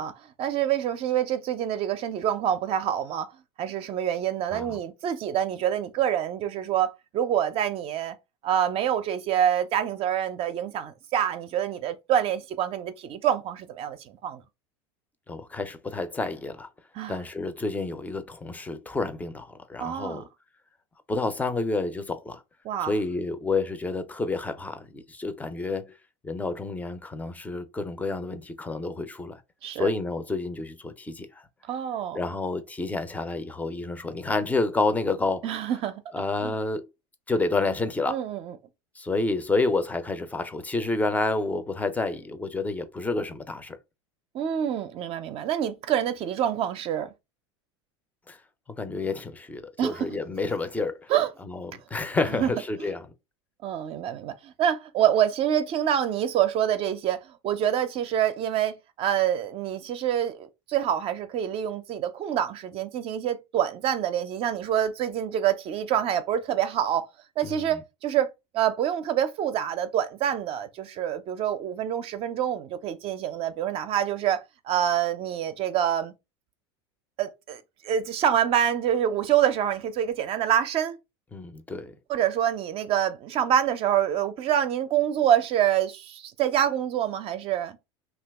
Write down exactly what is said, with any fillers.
啊，但是为什么是因为这最近的这个身体状况不太好吗？还是什么原因呢？那啊。你自己的，你觉得你个人就是说，如果在你呃没有这些家庭责任的影响下，你觉得你的锻炼习惯跟你的体力状况是怎么样的情况呢？那我开始不太在意了，但是最近有一个同事突然病倒了，然后哦，不到三个月就走了，所哇，以我也是觉得特别害怕，也就感觉人到中年可能是各种各样的问题可能都会出来。所是，以呢，我最近就去做体检，哦，然后体检下来以后，医生说：“你看这个高那个高，呃，就得锻炼身体嗯了。”嗯嗯，所以所以我才开始发愁，其实原来我不太在意，我觉得也不是个什么大事儿。嗯，明白明白。那你个人的体力状况是？我感觉也挺虚的，就是也没什么劲儿，然后是这样的。嗯，明白明白。那我我其实听到你所说的这些，我觉得其实因为呃，你其实最好还是可以利用自己的空档时间进行一些短暂的练习。像你说最近这个体力状态也不是特别好，那其实嗯，就是呃不用特别复杂的、短暂的，就是比如说五分钟、十分钟我们就可以进行的。比如说哪怕就是呃你这个呃呃呃上完班就是午休的时候，你可以做一个简单的拉伸，嗯，对。或者说你那个上班的时候，呃，我不知道您工作是在家工作吗？还是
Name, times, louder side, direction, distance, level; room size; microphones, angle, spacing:
voice 1, 0.0-3.3 3.6-8.2 8.4-14.4 16.9-17.2 19.8-20.2 22.6-23.0 29.6-29.9 31.7-32.2 35.4-36.0 36.4-36.6 38.1-38.6 44.3-47.1 49.8-50.1 51.1-51.3 52.3-52.5 52.8-52.9 53.6-67.1 67.4-76.1 77.2-81.0 82.1-87.8, right 10 dB, 45° right, 0.5 m, -26 dB
voice 2, 15.3-16.7 17.1-20.3 21.1-22.4 22.9-25.9 26.2-29.4 29.8-31.4 32.1-35.5 36.1-36.9 37.3-38.2 39.0-43.8 48.3-48.4 48.8-51.1 51.4-53.1 67.4-67.8 81.3-81.9, left 3 dB, 10° left, 0.5 m, -29 dB
2.8 x 2.3 x 3.4 m
hypercardioid pair, 105°, 14 cm